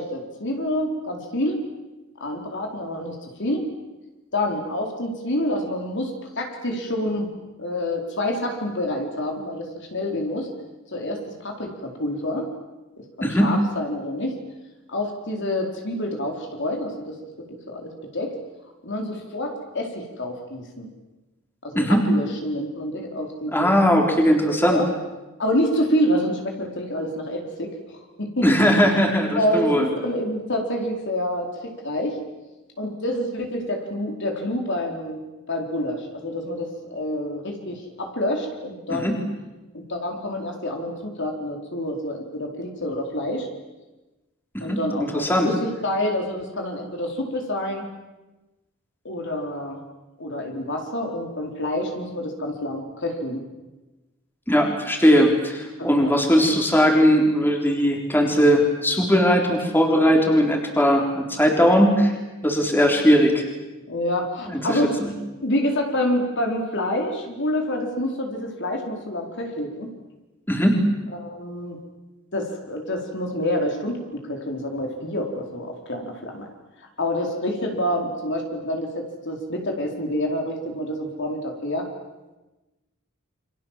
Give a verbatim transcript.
Zwiebel, ganz viel, anbraten, aber nicht zu viel. Dann auf den Zwiebeln, also man muss praktisch schon äh, zwei Sachen bereit haben, weil das so schnell gehen muss. Zuerst das Paprikapulver, das kann scharf sein oder nicht, auf diese Zwiebel drauf streuen, also das ist wirklich so alles bedeckt, und dann sofort Essig drauf gießen. Also ablöschen nennt man den auf die Ah, okay, interessant. Aber nicht zu viel, weil sonst schmeckt natürlich alles nach Essig. Das stimmt wohl. Das ist tatsächlich sehr trickreich. Und das ist wirklich der Clou, der Clou beim, beim Gulasch. Also, dass man das äh, richtig ablöscht und dann, mhm. und dann kommen erst die anderen Zutaten dazu, also entweder Pilze oder Fleisch. Und dann auch Flüssigkeit, also das kann dann entweder Suppe sein oder, oder eben Wasser. Und beim Fleisch muss man das ganz lang köcheln. Ja, verstehe. Und was würdest du sagen, würde die ganze Zubereitung, Vorbereitung in etwa Zeit dauern? Das ist eher schwierig. Ja, also, wie gesagt, beim, beim Fleisch, weil das muss so, dieses Fleisch muss so lang köcheln. Mhm. Ähm, das, das muss mehrere Stunden köcheln, sagen wir vier oder so auf kleiner Flamme. Aber das richtet man, zum Beispiel, wenn das jetzt das Mittagessen wäre, richtet man das am Vormittag her.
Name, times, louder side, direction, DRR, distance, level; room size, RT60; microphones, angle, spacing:
voice 1, 0.0-1.6 2.2-3.7 4.3-7.3 7.6-10.5 10.9-12.5 13.0-14.4 14.9-18.4 18.8-20.9 21.6-23.7 24.2-24.9 25.4-28.5 29.3-32.2 32.8-35.2 35.5-39.2 39.7-43.5 44.6-47.9 49.0-49.8 50.2-53.4 55.8-56.3 63.9-65.0 65.4-69.9 71.1-71.8 72.3-76.5 76.8-81.9, left 1 dB, 60° left, 2 dB, 4.5 m, -27 dB
voice 2, 21.8-22.1 23.5-24.8 28.4-29.9 38.9-39.1 44.5-45.5 54.5-62.1 62.4-63.4 64.5-64.6 65.0-65.1 70.5-70.9, equal, 10° left, 2 dB, 3.9 m, -19 dB
29.0 x 25.5 x 7.6 m, 1.1 s
head